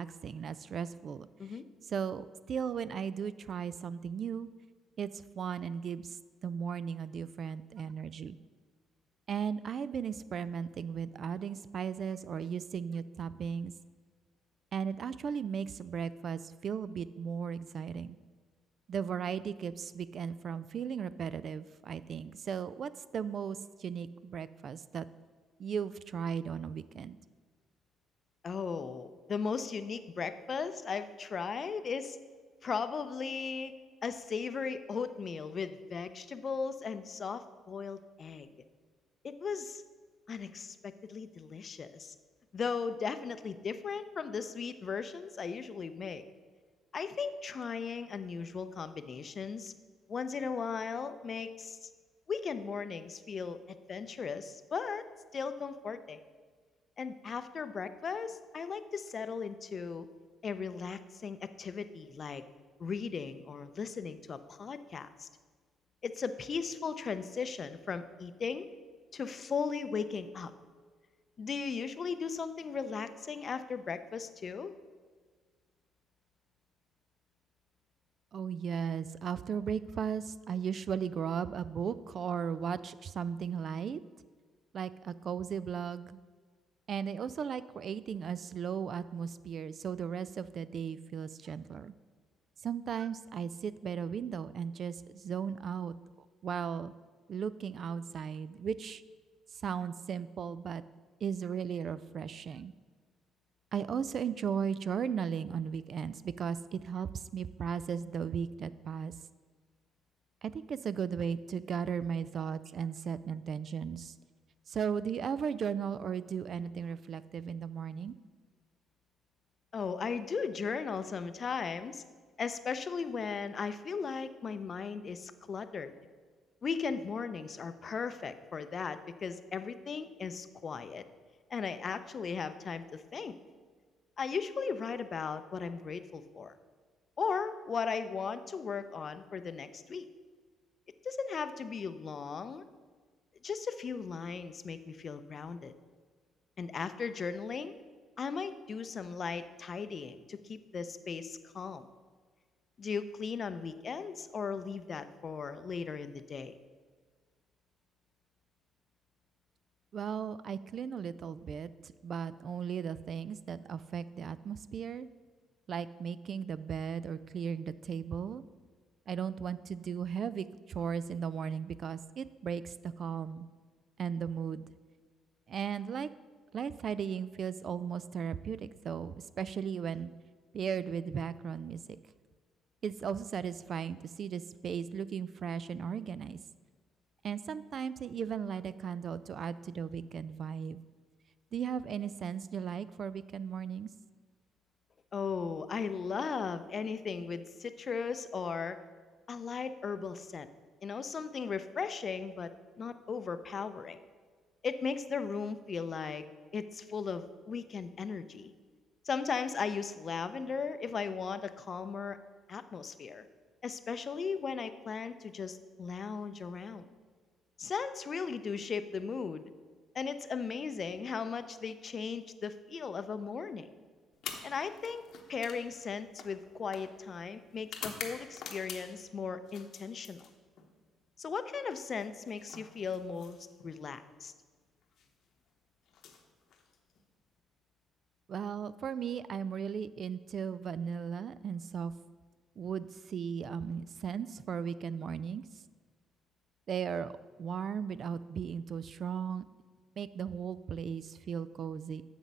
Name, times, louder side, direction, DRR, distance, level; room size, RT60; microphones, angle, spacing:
voice 1, 0.0-1.3 1.9-4.5 5.0-8.4 9.3-13.7 14.7-18.2 18.9-25.1 25.6-27.2 78.3-84.0 84.7-86.1 86.9-91.9 92.6-95.9 96.4-96.9 97.3-99.0 99.6-100.8 101.2-102.7 103.7-109.1 110.4-114.1 114.7-118.1 159.9-161.7 162.0-165.1 165.7-168.4 169.1-173.5 174.0-174.7 175.5-176.1 176.5-180.1 180.5-182.0 182.8-186.4 187.2-190.8 191.5-193.9 238.3-241.9 242.6-245.4 246.7-247.1 247.4-249.4 250.0-252.0, right 7 dB, 55° right, 16 dB, 0.3 m, -36 dB
voice 2, 28.4-32.2 32.6-33.7 34.0-38.5 39.2-39.8 40.3-42.1 42.5-46.2 46.9-49.7 50.1-51.9 52.3-55.1 55.3-56.2 57.0-60.1 60.4-62.4 62.8-65.3 66.0-68.7 69.1-70.5 71.4-74.8 119.7-122.0 122.4-125.9 126.6-131.0 131.5-133.3 134.2-136.5 137.2-140.1 141.0-142.6 143.4-145.7 146.6-147.7 148.2-151.9 152.8-156.6 195.1-198.8 199.3-200.5 200.8-202.5 202.8-204.0 204.6-206.2 206.5-208.5 209.1-212.2 212.5-213.3 213.6-216.9 217.6-219.4 219.9-223.7 224.4-225.0 225.3-230.2 231.2-233.4 233.6-234.3, left 5 dB, 45° left, 11 dB, 0.5 m, -37 dB
sound 1, 224.1-229.1 229.5-230.7 231.9-233.7 234.8-235.1 235.9-237.0, left 6 dB, 70° left, 0.9 m, -47 dB
7.2 x 6.1 x 5.3 m, 1.5 s
cardioid pair, 95°, 0 cm